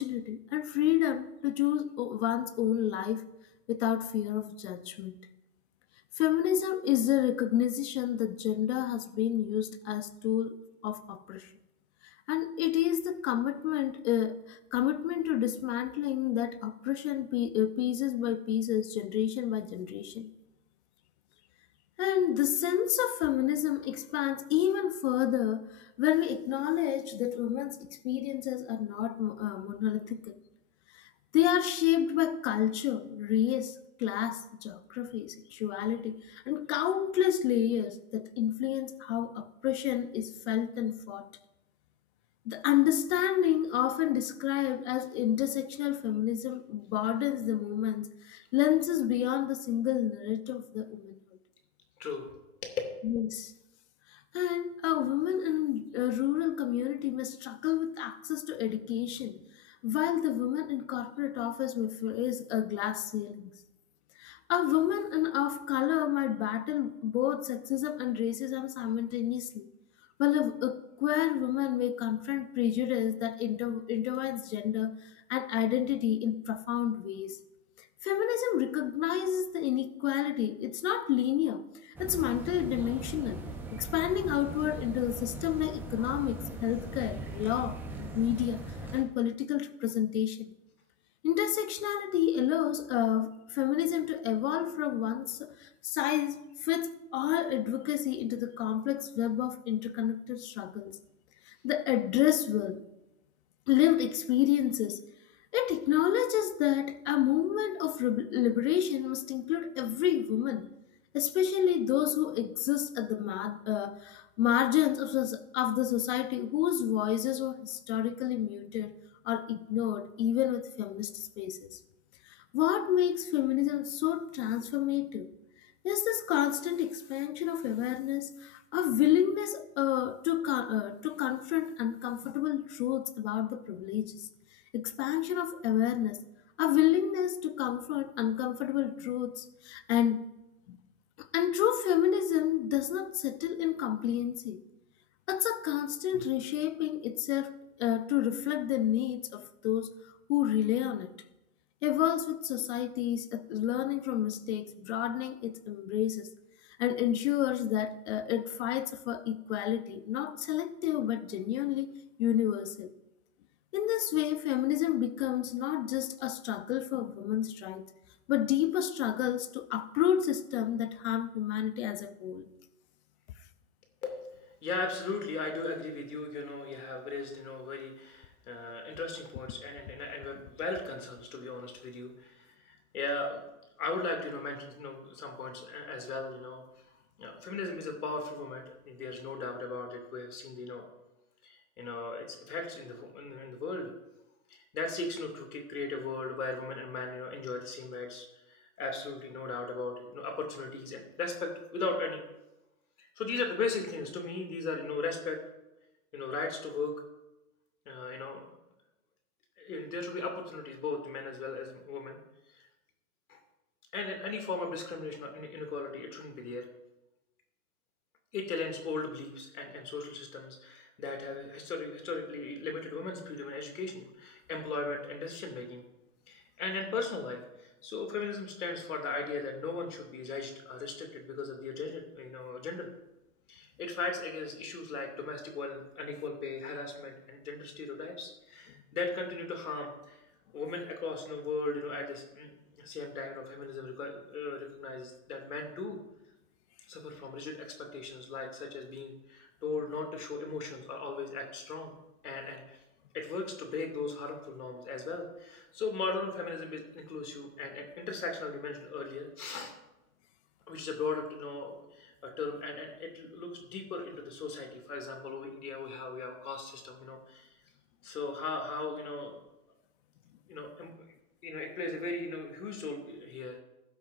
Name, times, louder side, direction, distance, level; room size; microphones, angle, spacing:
voice 1, 0.0-3.2 3.7-5.2 6.2-10.5 10.8-11.5 12.3-20.3 22.0-30.4 30.9-31.0 31.3-41.3 42.5-51.2 53.0-53.5 54.1-59.4 59.7-63.5 64.2-69.7 70.2-74.9 75.3-77.4 78.0-83.4 83.7-88.6 88.9-90.5 91.2-101.0 101.5-102.8 103.7-105.0 105.5-110.7 111.1-118.9 119.2-121.8 122.5-125.3 125.8-134.3 134.7-136.2 136.6-140.2 140.7-140.8 141.2-144.6 145.3-149.9 150.3-151.1 151.8-156.3 156.8-161.9 162.2-162.9 163.7-167.9 168.3-172.5, left 12 dB, 50° left, 0.9 m, -30 dB
voice 2, 52.0-52.3 52.6-52.7 174.0-183.4 183.8-186.6 187.2-190.8 191.4-193.9 194.5-202.2 203.2-205.4 206.1-206.9 207.9-208.5 209.6-212.2 212.5-212.7 213.3-213.4 213.9-216.7 218.3-225.8 226.3-232.9 233.5-240.2 240.5-246.0 246.9-251.9 252.2-252.8 253.1-259.7 260.7-267.5 268.0-269.4 270.5-270.9 271.4-273.6, left 4 dB, 75° left, 2.6 m, -38 dB
sound 1, 82.0-89.0, right 2 dB, 5° right, 0.8 m, -40 dB
15.5 x 12.5 x 2.6 m
hypercardioid pair, 135°, 45 cm